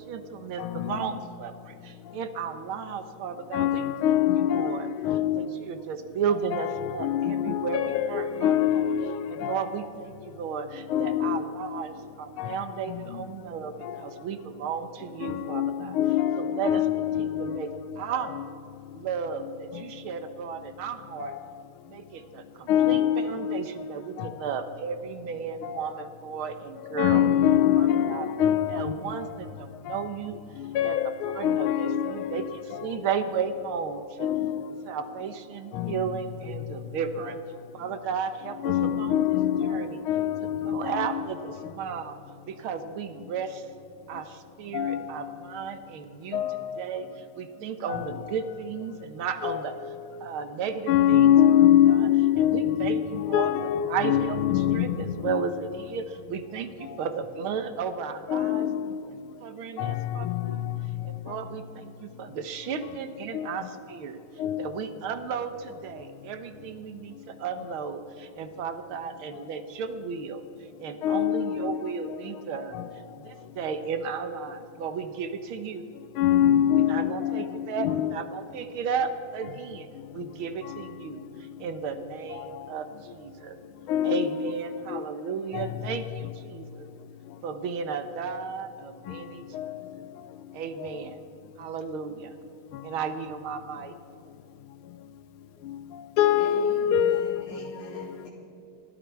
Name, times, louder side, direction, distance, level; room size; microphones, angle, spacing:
voice 1, 0.0-3.9 4.5-4.9 5.4-8.8 9.3-16.0 16.4-16.8 17.3-17.7 18.0-18.3 18.9-21.3 21.9-27.3 27.8-28.3 28.7-30.4 30.9-31.0 31.3-34.3 34.9-37.4 37.7-39.2 39.7-40.0 40.6-42.2 42.5-43.7 44.1-46.4 46.8-49.7 50.2-51.4 52.4-58.7 59.4-60.6 61.0-64.2 64.6-70.4 70.8-72.8 73.2-75.9 76.9-79.9 80.1-81.3 81.6-83.6 84.0-86.9 87.4-89.4 89.7-89.9 90.5-91.2 91.6-92.3 92.8-94.0, right 6 dB, 80° right, 1.8 m, -34 dB
voice 2, 0.6-1.2 3.5-5.6 6.3-9.7 10.9-11.5 11.7-11.8 12.4-13.2 13.8-14.0 15.2-18.4 21.2-21.4 22.7-23.7 24.2-24.4 25.6-25.8 26.8-29.4 29.9-30.1 30.6-33.1 34.2-34.9 35.7-36.2 38.6-41.3 44.7-45.1 46.3-46.8 47.9-48.3 49.4-49.7 50.9-55.4 56.8-57.0 58.3-59.0 59.8-60.8 61.3-61.4 63.3-63.5 64.4-64.7 69.3-69.4 71.0-72.2 72.7-73.0 76.2-78.2 80.6-80.8 82.3-82.7 83.9-84.6 84.9-85.0 85.5-86.0 89.1-89.2 89.5-89.8 95.7-95.8 96.2-97.4 97.9-98.1, left 10 dB, 85° left, 1.5 m, -25 dB
voice 3, 96.4-98.3, left 1 dB, 45° left, 4.1 m, -44 dB
21.0 x 13.5 x 4.6 m
omnidirectional pair, 2.3 m